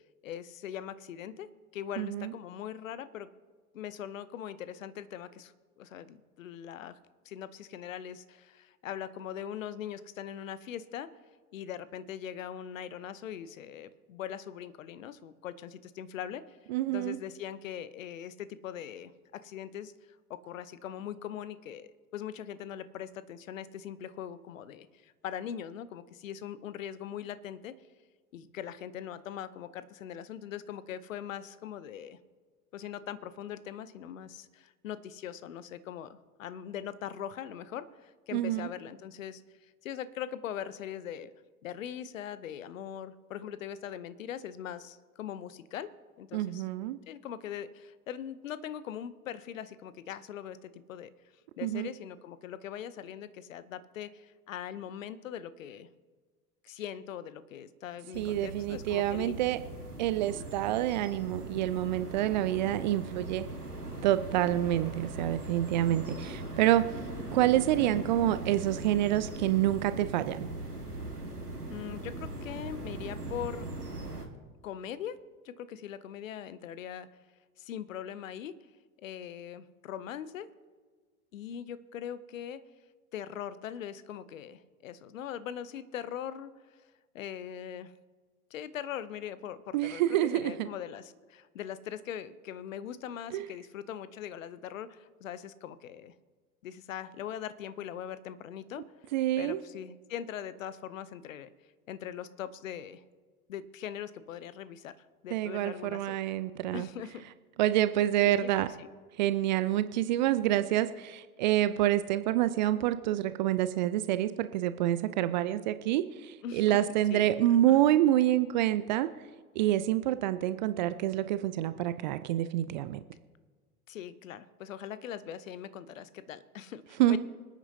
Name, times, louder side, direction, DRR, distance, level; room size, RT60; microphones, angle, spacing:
voice 1, 0.2-3.3 3.7-7.0 7.2-11.1 11.5-16.6 16.9-19.9 20.3-27.8 28.3-32.2 32.7-41.3 41.6-45.9 46.2-46.7 47.1-51.1 51.6-55.9 56.6-59.3 60.3-60.5 71.7-73.7 74.6-75.2 75.4-77.1 77.6-78.5 79.0-80.5 81.3-82.6 83.1-86.5 87.1-87.9 88.5-96.1 96.6-98.8 99.4-101.5 101.9-103.0 103.5-104.9 105.2-106.3 106.7-107.2 108.3-108.9 116.4-116.8 117.1-117.2 117.7-117.8 123.9-127.2, left 9 dB, 60° left, 15 dB, 0.8 m, -41 dB
voice 2, 2.0-2.3 16.7-17.2 38.3-38.7 46.3-47.0 51.6-51.9 58.2-59.6 60.0-63.4 64.0-66.8 67.3-70.5 89.7-90.5 93.3-93.4 99.1-99.6 105.3-106.9 107.6-108.7 109.2-119.1 119.6-123.0 127.0-127.2, right 13 dB, 35° right, 13 dB, 0.4 m, -27 dB
sound 1, 58.1-74.3, right 2 dB, 90° right, 1.6 m, -40 dB
26.0 x 9.0 x 2.7 m, 1.5 s
figure-of-eight pair, 85°, 45 cm